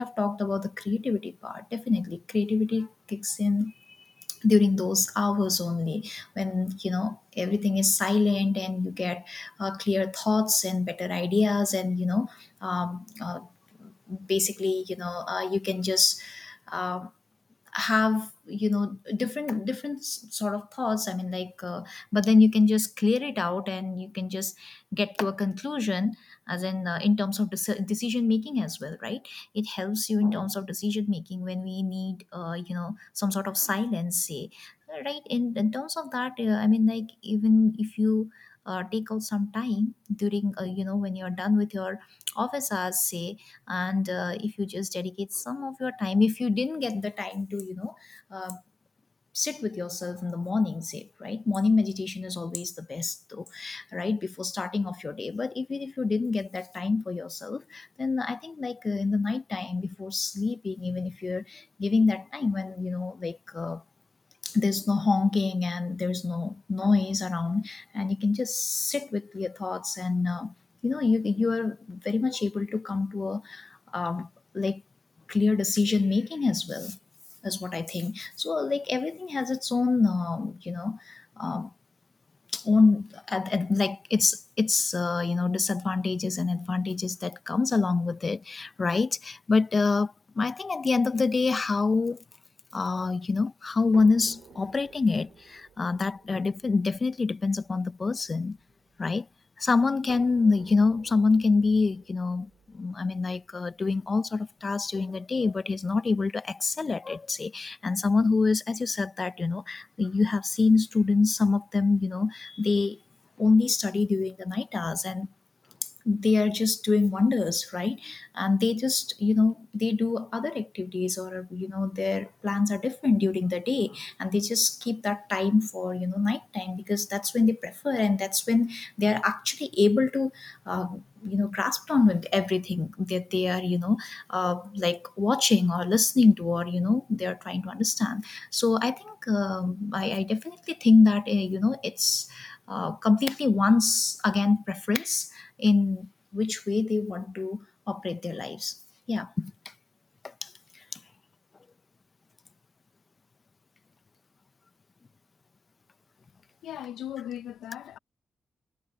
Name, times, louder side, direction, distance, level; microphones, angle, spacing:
voice 1, 0.0-3.7 4.3-13.5 13.8-17.1 17.7-26.2 26.5-42.1 42.3-48.6 49.3-63.8 64.4-70.5 70.8-74.3 74.5-74.8 75.3-77.0 77.4-81.7 82.5-92.2 92.7-98.6 99.0-99.3 99.6-113.0 113.4-115.3 116.1-148.8 149.1-149.7 150.4-150.5, left 4 dB, 45° left, 0.8 m, -27 dB
sound 1, 93.9-99.1 100.1-104.1 105.0-105.1 105.6-105.7, right 8 dB, 70° right, 6.3 m, -53 dB
voice 2, 156.6-158.0, left 11 dB, 80° left, 0.7 m, -37 dB
supercardioid pair, 40°, 0 cm